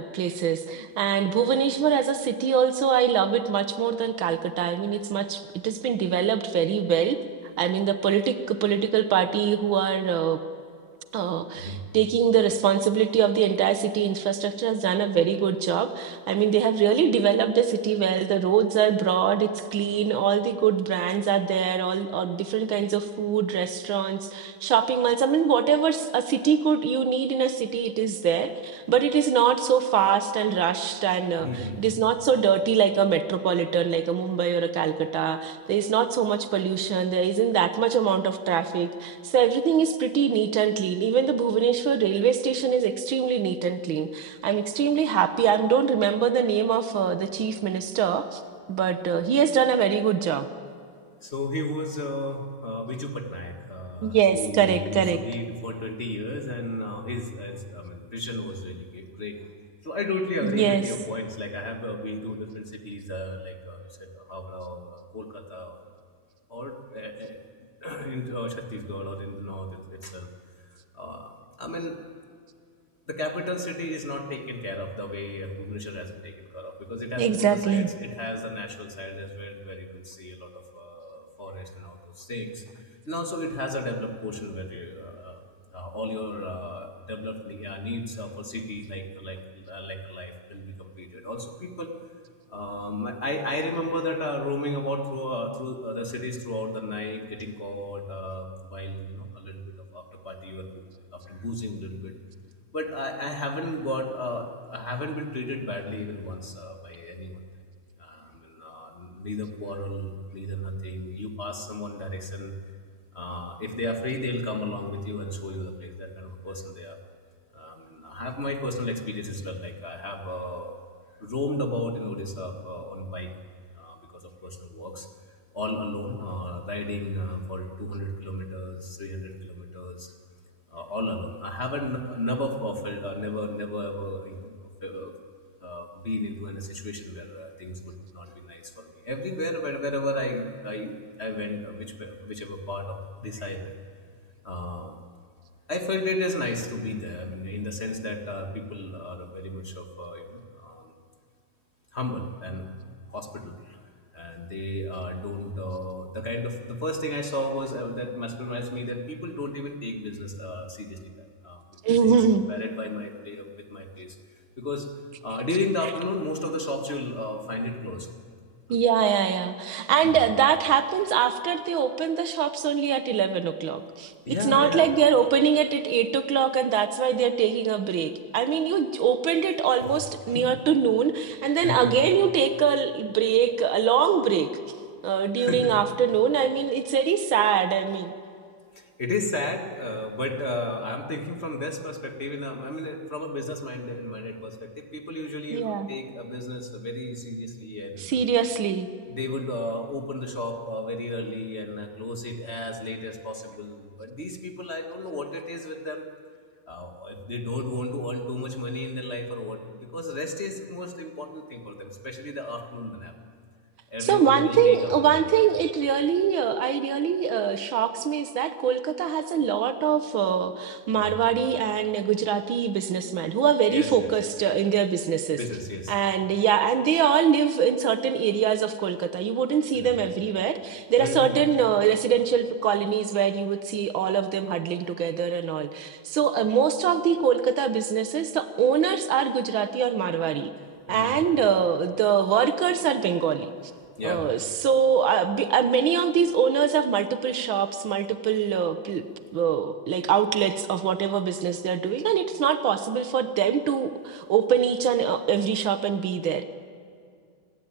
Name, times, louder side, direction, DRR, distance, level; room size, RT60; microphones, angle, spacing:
voice 1, 0.0-7.2 7.6-10.4 11.1-31.5 31.8-48.4 48.7-50.5 54.0-55.2 60.4-60.8 77.1-77.9 161.8-162.5 168.7-174.1 174.4-184.5 185.0-188.1 195.5-195.9 198.0-198.9 214.0-225.4 225.9-240.5 240.9-243.5 244.0-249.1 249.3-256.4, right 8 dB, 80° right, 10 dB, 1.1 m, -23 dB
voice 2, 31.4-31.8 51.2-59.5 59.8-65.9 66.5-67.4 67.8-70.3 70.9-72.0 73.1-85.4 85.7-91.9 92.5-100.8 101.1-102.1 102.7-107.4 108.0-112.6 113.1-117.0 117.5-120.7 121.2-123.3 123.7-125.1 125.5-130.1 130.7-135.1 135.6-143.7 144.4-145.0 145.7-150.9 151.9-152.7 153.1-153.8 154.1-162.2 162.5-164.2 164.6-164.9 165.2-168.1 168.7-168.8 170.0-170.2 174.2-174.9 179.8-179.9 180.3-180.6 181.6-181.9 185.4-185.8 188.7-198.2 199.1-206.1 206.7-213.1 213.9-215.2 221.0-221.1 223.7-224.1 225.3-225.9 229.7-229.9 231.0-231.5 240.9-241.2 244.0-244.3, left 1 dB, 30° left, 4 dB, 1.4 m, -33 dB
29.5 x 21.5 x 8.9 m, 2.2 s
omnidirectional pair, 3.7 m